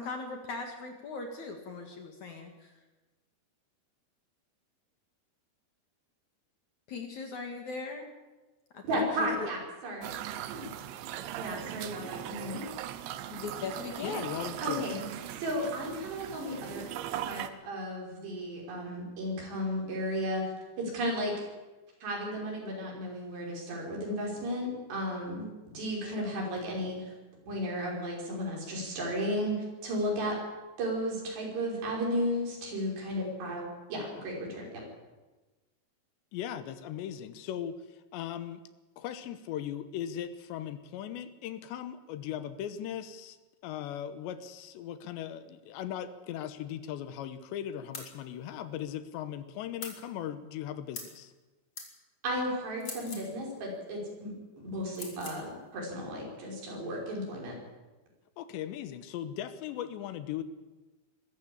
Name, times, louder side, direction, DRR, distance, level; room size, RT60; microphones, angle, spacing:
voice 1, 0.0-2.7 6.9-8.1 8.7-9.5 13.3-14.3, left 4 dB, 55° left, 4 dB, 2.6 m, -39 dB
voice 2, 8.9-9.6 9.8-10.1 10.5-10.7 11.4-12.6 14.6-15.0 15.4-16.9 17.2-20.4 20.8-21.3 22.0-25.4 25.7-27.1 27.5-30.4 30.8-34.8 52.2-57.6, equal, 70° right, -1 dB, 7.7 m, -34 dB
sound 1, 10.0-17.5, right 11 dB, 85° right, 3.2 m, -39 dB
voice 3, 14.0-14.8 26.1-26.4 33.9-34.3 36.3-38.6 39.0-43.4 43.6-51.3 58.4-60.4, left 10 dB, 80° left, 12 dB, 3.2 m, -38 dB
sound 2, 47.9-48.1 49.8-50.0 50.9-51.2 51.8-51.9 52.8-53.3 54.9-55.4, left 3 dB, 30° left, 3.9 m, -42 dB
23.0 x 14.0 x 8.6 m, 1.2 s
omnidirectional pair, 5.0 m